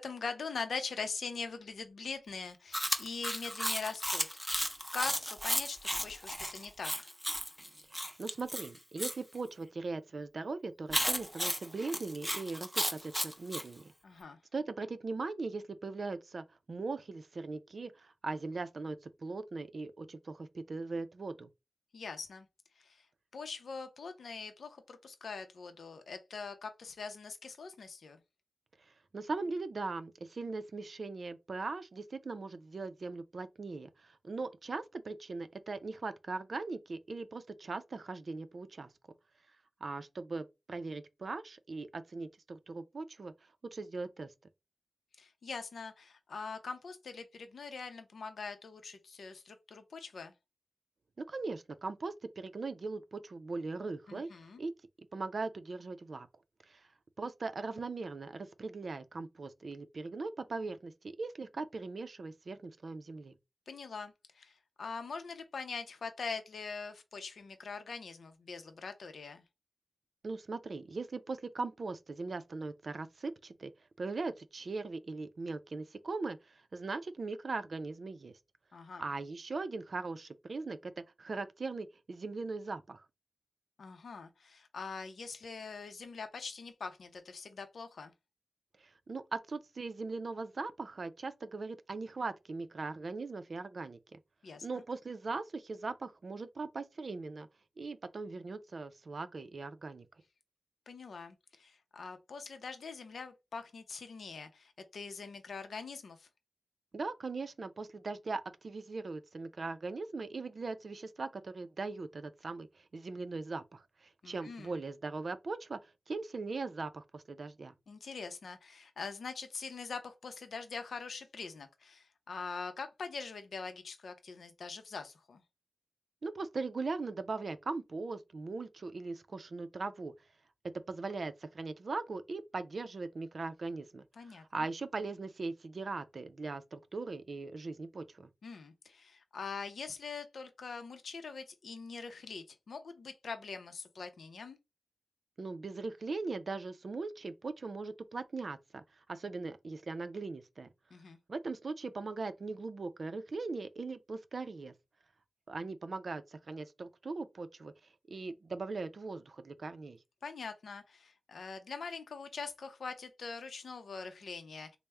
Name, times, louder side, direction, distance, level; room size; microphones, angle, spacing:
voice 1, 0.0-4.6 4.9-7.1 14.0-14.4 21.9-22.5 22.8-23.0 23.3-28.2 45.2-50.3 54.1-54.6 63.7-69.4 78.7-79.0 83.8-88.1 94.4-94.7 100.9-106.3 114.2-114.8 117.9-125.4 134.2-134.7 138.4-144.6 150.9-151.2 160.2-164.8, left 4 dB, 90° left, 0.5 m, -43 dB
Chewing mastication, 2.7-9.2 10.9-13.7, equal, ahead, 0.6 m, -34 dB
voice 2, 7.9-13.9 14.5-21.5 29.1-38.9 39.8-43.3 43.7-44.3 51.2-54.3 54.6-54.7 55.1-56.3 56.7-56.9 57.2-63.4 70.2-73.7 74.0-78.3 79.0-83.1 88.8-94.2 94.6-97.5 97.8-100.1 106.9-117.7 126.2-130.1 130.9-138.3 145.4-148.8 149.1-150.7 151.3-154.7 155.5-157.7 158.1-160.0, right 3 dB, 60° right, 0.4 m, -40 dB
3.4 x 2.0 x 4.2 m
wide cardioid pair, 85°, 0 cm